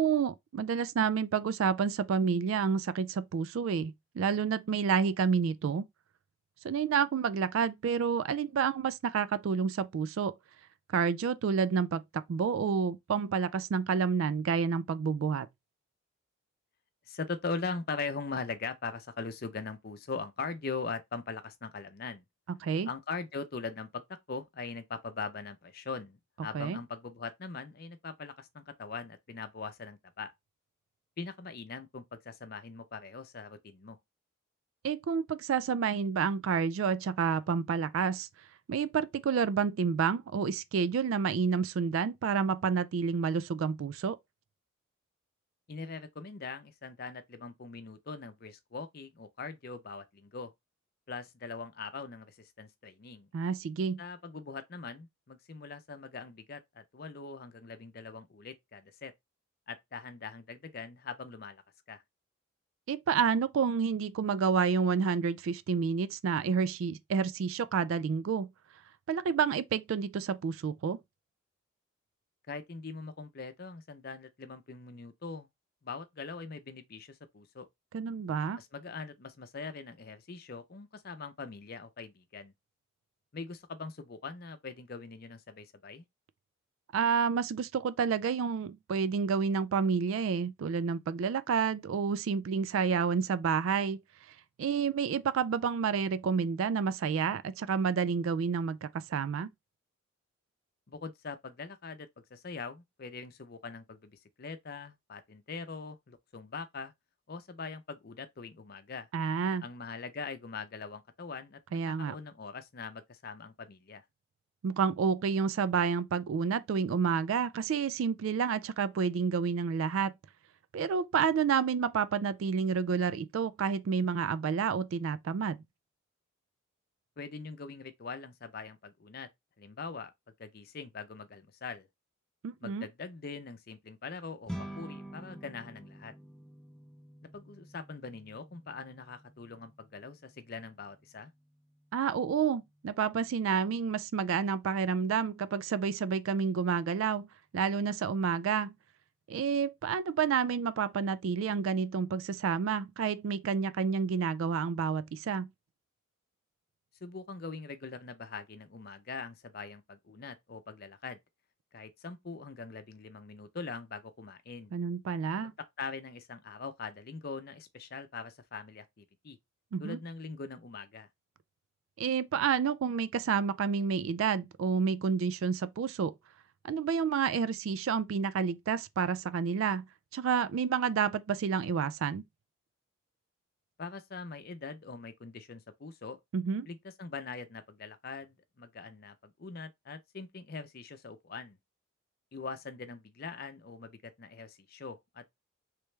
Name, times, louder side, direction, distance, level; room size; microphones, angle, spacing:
voice 1, 0.0-5.9 6.6-10.3 10.9-15.5 22.6-22.9 26.5-26.8 34.8-38.3 38.7-44.2 53.3-54.0 62.9-68.5 69.1-71.0 77.9-78.6 86.9-94.0 94.6-99.5 109.1-109.7 111.7-112.1 114.6-120.1 120.7-125.6 132.4-132.9 141.9-147.3 147.5-148.7 149.3-155.5 164.7-165.5 169.7-170.0 172.0-176.1 176.6-179.8 180.1-182.2 186.3-186.7, right 6 dB, 75° right, 0.3 m, -29 dB
voice 2, 17.1-22.2 22.8-24.0 24.3-30.3 31.2-34.0 45.7-50.5 51.1-53.3 54.0-59.1 59.7-61.6 61.9-62.0 72.5-75.5 75.8-77.7 78.6-82.5 83.3-86.0 100.9-106.9 107.3-109.1 109.6-114.0 127.2-129.3 129.6-130.1 130.4-131.9 132.6-136.1 137.3-141.3 157.0-161.2 161.7-164.7 165.4-169.4 169.8-171.1 183.8-186.2 186.7-191.6 192.3-195.3, left 4 dB, 45° left, 0.6 m, -42 dB
sound 1, 134.5-143.9, right 1 dB, 5° left, 0.5 m, -49 dB
3.3 x 3.1 x 3.3 m
head